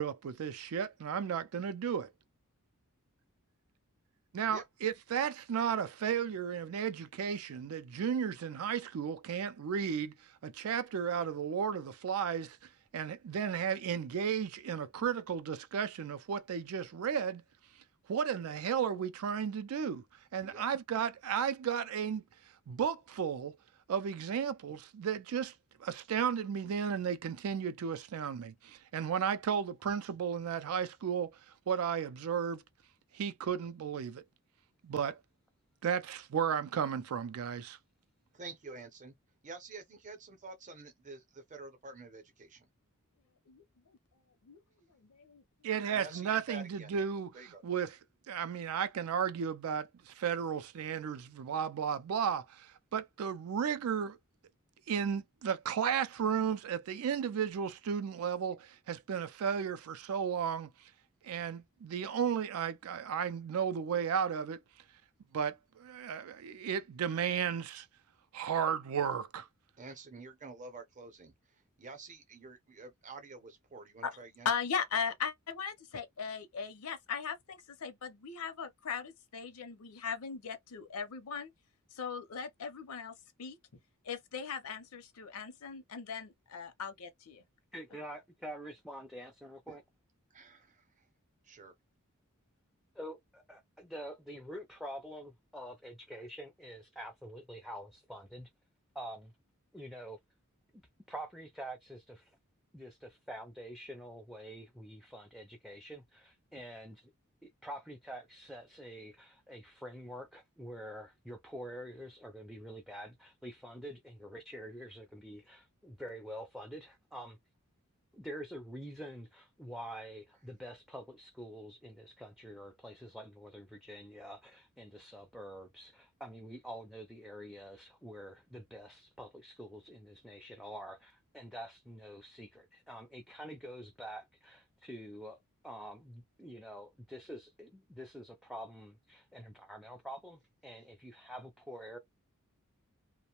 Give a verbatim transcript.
up with this shit, and I'm not going to do it. Now, yep. if that's not a failure in education, that juniors in high school can't read a chapter out of The Lord of the Flies and then have, engage in a critical discussion of what they just read, what in the hell are we trying to do? And I've got, I've got a book full of examples that just astounded me then, and they continue to astound me. And when I told the principal in that high school what I observed, he couldn't believe it. But that's where I'm coming from, guys. Thank you, Anson. Yossi, I think you had some thoughts on the, the, the Federal Department of Education. It has Yossi, nothing to do with, I mean, I can argue about federal standards, blah, blah, blah, but the rigor in the classrooms at the individual student level has been a failure for so long. And the only, I, I know the way out of it, but uh, it demands hard work. Anson, you're going to love our closing. Yossi, your uh, audio was poor. Do you want to try again? Uh, yeah, uh, I, I wanted to say, uh, uh, yes, I have things to say, but we have a crowded stage and we haven't get to everyone. So let everyone else speak if they have answers to Anson, and then uh, I'll get to you. Can, can, I, can I respond to Anson real quick? Sure. So uh, the the root problem of education is absolutely how it's funded. Um, you know, property tax is the just the foundational way we fund education, and property tax sets a a framework where your poor areas are going to be really badly funded, and your rich areas are going to be very well funded. Um, There's a reason why the best public schools in this country are places like Northern Virginia and the suburbs. I mean, we all know the areas where the best public schools in this nation are, and that's no secret. Um, it kind of goes back to, um, you know, this is this is a problem, an environmental problem, and if you have a poor area,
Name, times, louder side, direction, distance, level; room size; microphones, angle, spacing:
voice 1, 0.0-2.1 4.3-10.1 10.4-12.6 12.9-17.4 18.1-20.0 20.3-22.2 22.7-23.5 23.9-25.5 25.8-31.3 31.7-32.6 33.1-34.2 34.8-35.2 35.8-37.8 45.6-47.3 47.6-48.0 48.3-54.2 54.9-60.7 61.2-64.6 65.3-67.9 68.3-69.5, right 7 dB, 75° right, 0.4 m, -34 dB
voice 2, 38.3-39.1 39.4-42.7 45.9-47.0 47.3-47.6 69.8-74.5 89.7-89.8 90.3-91.1 91.4-91.7, right 3 dB, 35° right, 0.7 m, -49 dB
voice 3, 45.0-45.4 74.0-74.1 74.4-81.5 81.9-83.6 84.1-87.4, left 6 dB, 85° left, 0.6 m, -38 dB
voice 4, 87.7-89.8 92.9-98.5 98.9-99.3 99.7-100.2 100.7-100.8 101.1-102.3 102.7-107.1 107.4-117.4 118.1-142.0, equal, ahead, 0.4 m, -47 dB
2.4 x 2.1 x 2.9 m
head